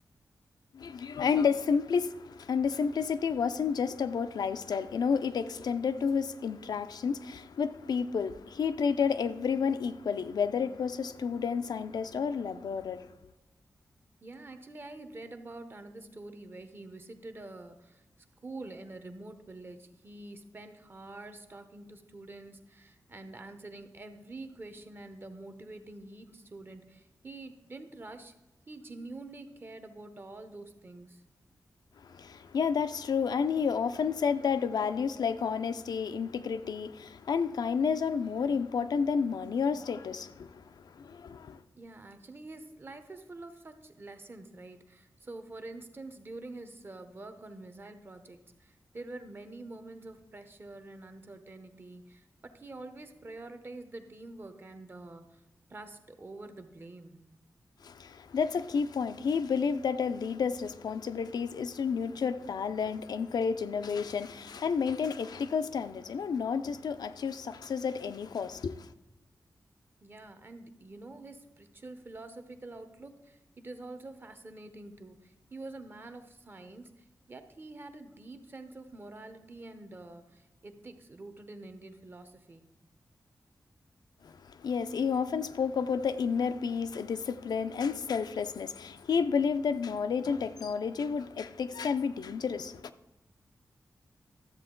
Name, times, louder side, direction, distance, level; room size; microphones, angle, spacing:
voice 1, 0.7-13.1 32.0-41.6 57.8-68.9 84.2-92.9, left 6 dB, 80° left, 0.4 m, -31 dB
voice 2, 14.2-18.0 18.4-28.3 28.7-31.2 41.8-55.4 55.7-57.2 70.0-82.6, right 2 dB, 30° right, 0.7 m, -46 dB
12.0 x 7.7 x 3.8 m
wide cardioid pair, 165°, 7 cm